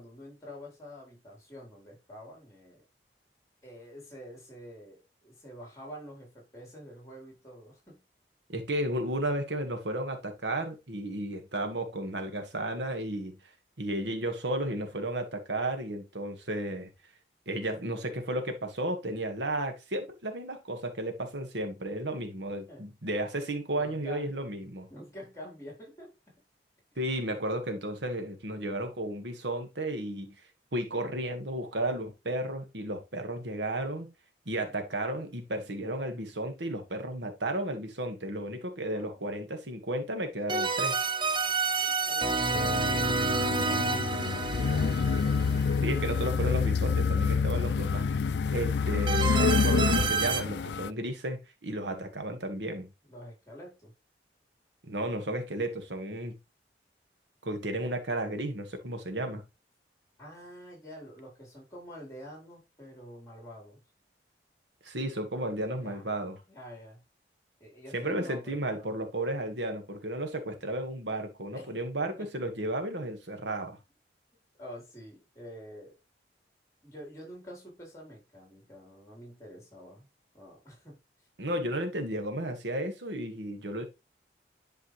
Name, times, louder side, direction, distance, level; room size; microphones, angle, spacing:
voice 1, 0.0-2.8 3.6-8.0 22.1-22.2 22.7-22.9 23.7-24.3 24.9-26.4 26.9-27.0 34.6-34.7 38.9-39.2 41.4-41.5 41.8-45.1 48.7-49.7 53.0-53.9 60.2-63.8 65.8-66.1 66.5-67.0 67.6-69.1 71.5-71.7 72.2-72.3 74.6-76.0 76.8-80.1 80.3-81.0, equal, 20° left, 4.1 m, -48 dB
voice 2, 8.5-13.4 13.8-16.9 17.5-24.9 27.0-30.3 30.7-34.1 34.5-41.0 45.8-48.1 48.5-52.9 54.8-56.4 57.4-59.4 64.8-66.4 67.9-73.8 81.4-83.8, right 1 dB, 90° right, 1.7 m, -33 dB
sound 1, 40.5-46.4 49.1-50.4, right 4 dB, 25° right, 0.7 m, -29 dB
sound 2, 42.5-50.9, left 5 dB, 80° left, 0.4 m, -27 dB
10.5 x 5.0 x 3.2 m
head